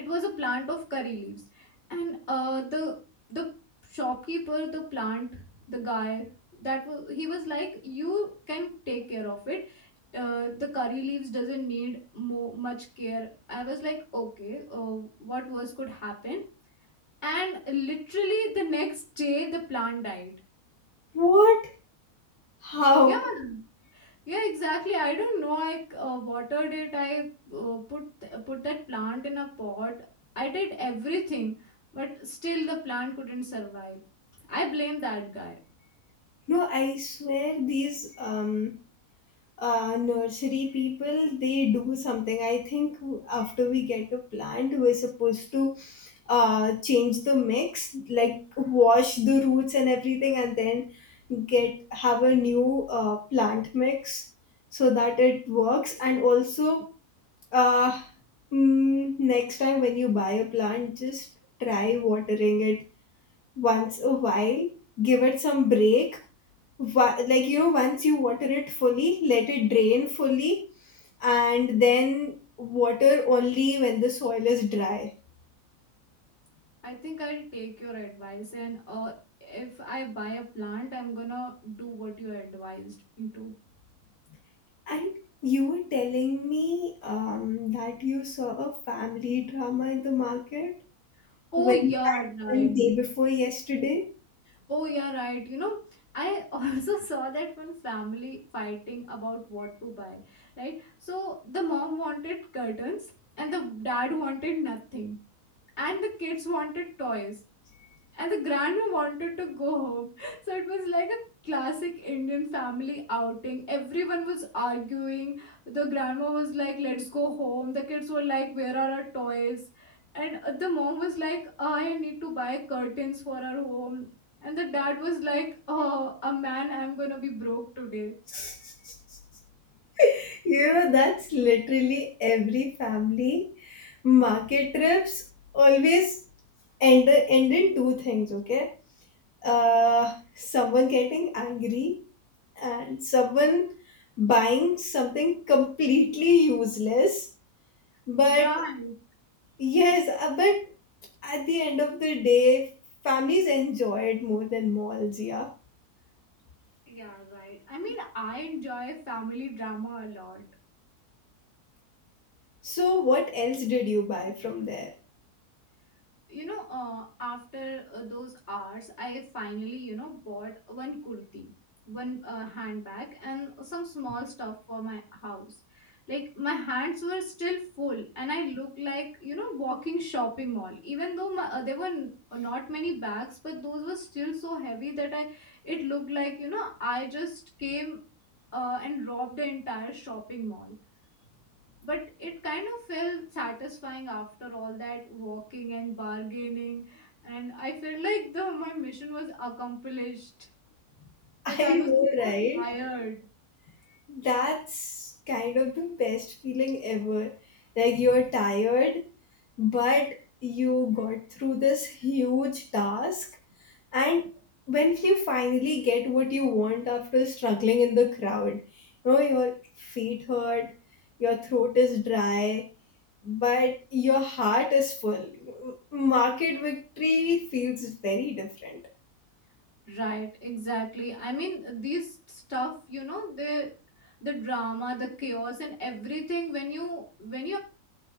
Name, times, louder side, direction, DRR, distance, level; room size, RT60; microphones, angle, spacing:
voice 1, 0.0-2.9 3.3-3.4 3.9-5.4 5.7-6.3 6.5-16.4 17.2-20.3 23.0-23.6 23.9-29.9 30.4-31.5 31.9-34.0 34.5-35.6 76.8-79.1 79.4-83.5 91.5-92.7 94.7-95.8 96.1-103.0 103.4-105.2 105.8-107.3 108.1-111.2 111.4-124.1 124.4-128.1 148.3-148.9 156.9-160.4 166.3-171.5 171.9-175.4 175.7-188.0 188.5-190.7 191.8-200.3 201.5-201.9 202.2-203.2 229.9-233.7 234.2-237.6, equal, 50° left, -1 dB, 4.3 m, -32 dB
voice 2, 21.1-21.7 22.6-23.2 36.5-38.8 39.6-54.2 54.7-56.9 57.5-58.1 58.5-61.3 61.6-62.8 63.6-64.7 65.0-66.2 66.8-70.6 71.2-75.1 84.9-85.1 85.4-90.7 91.6-92.2 92.5-94.0 128.3-129.2 130.0-135.2 135.5-136.2 136.8-138.7 139.4-142.0 142.6-143.7 144.2-147.3 148.1-148.5 149.6-150.6 151.2-152.7 153.0-155.5 162.6-164.9 201.4-202.6 204.1-207.3 207.8-209.0 209.6-210.2 210.4-213.3 213.9-214.3 214.7-220.7 221.2-222.7 223.2-228.8, left 4 dB, 80° left, 1 dB, 2.0 m, -24 dB
21.0 x 8.2 x 2.7 m, 0.32 s
omnidirectional pair, 1.5 m